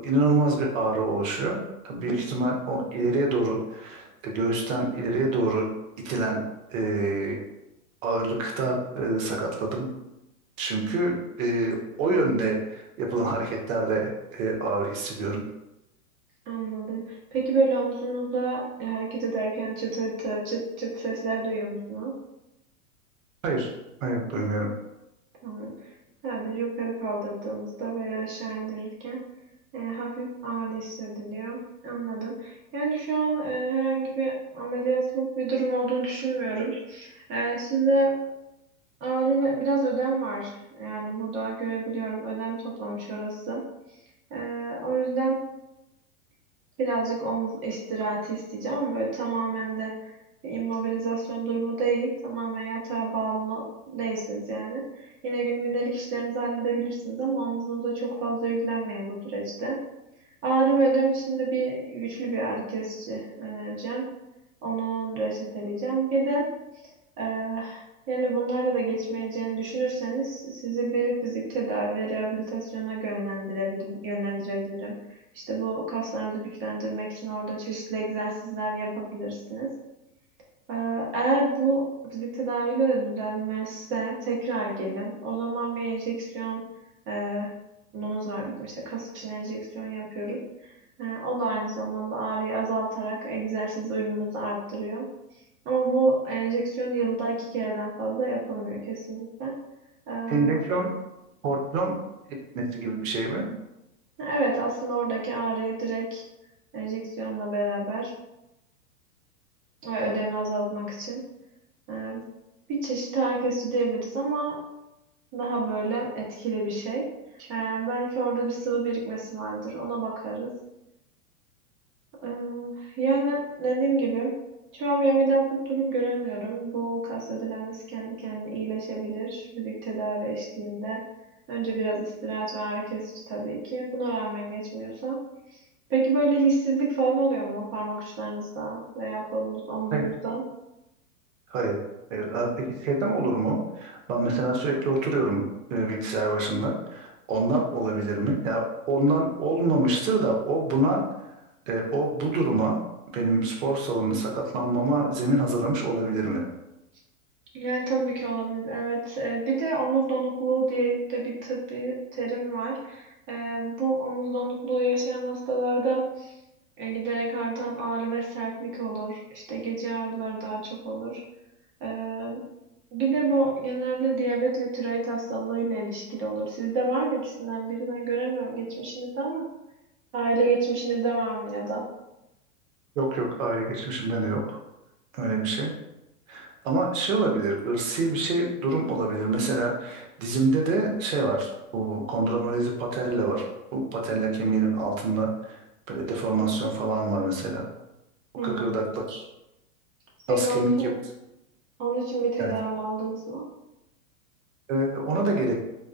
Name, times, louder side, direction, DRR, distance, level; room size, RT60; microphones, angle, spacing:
voice 1, 0.0-5.7 6.0-6.4 6.7-7.4 8.0-9.9 10.6-15.4 23.4-23.7 24.0-24.7 100.3-100.9 101.4-102.0 102.5-103.5 139.9-140.1 141.5-141.7 142.1-145.4 145.7-151.0 151.7-152.8 153.1-156.5 183.0-184.4 185.1-185.7 186.3-193.4 193.7-195.6 195.9-197.7 198.4-199.2 200.3-200.9 202.4-202.5 204.7-205.5, right 2 dB, 60° right, 1 dB, 0.8 m, -26 dB
voice 2, 16.5-22.1 25.4-25.9 26.2-29.2 29.7-31.6 31.8-38.1 39.0-43.6 44.3-45.4 46.8-50.1 50.4-53.6 53.9-59.8 60.4-64.0 64.6-66.5 67.2-74.9 75.3-79.7 80.7-81.8 82.1-86.6 87.1-87.5 87.9-90.7 91.0-95.0 95.6-99.5 100.1-100.6 104.2-106.2 106.7-108.1 109.8-111.2 111.9-112.2 112.7-114.6 115.3-117.1 117.5-120.5 122.2-124.3 124.7-131.0 131.5-135.2 135.5-135.6 135.9-140.4 157.5-166.3 166.8-171.2 171.8-172.4 172.9-179.4 180.1-181.8 198.4-198.9 200.3-200.9 201.8-203.4, right 3 dB, 30° right, -3 dB, 0.7 m, -28 dB
2.3 x 2.2 x 2.4 m, 0.91 s
hypercardioid pair, 115°, 44 cm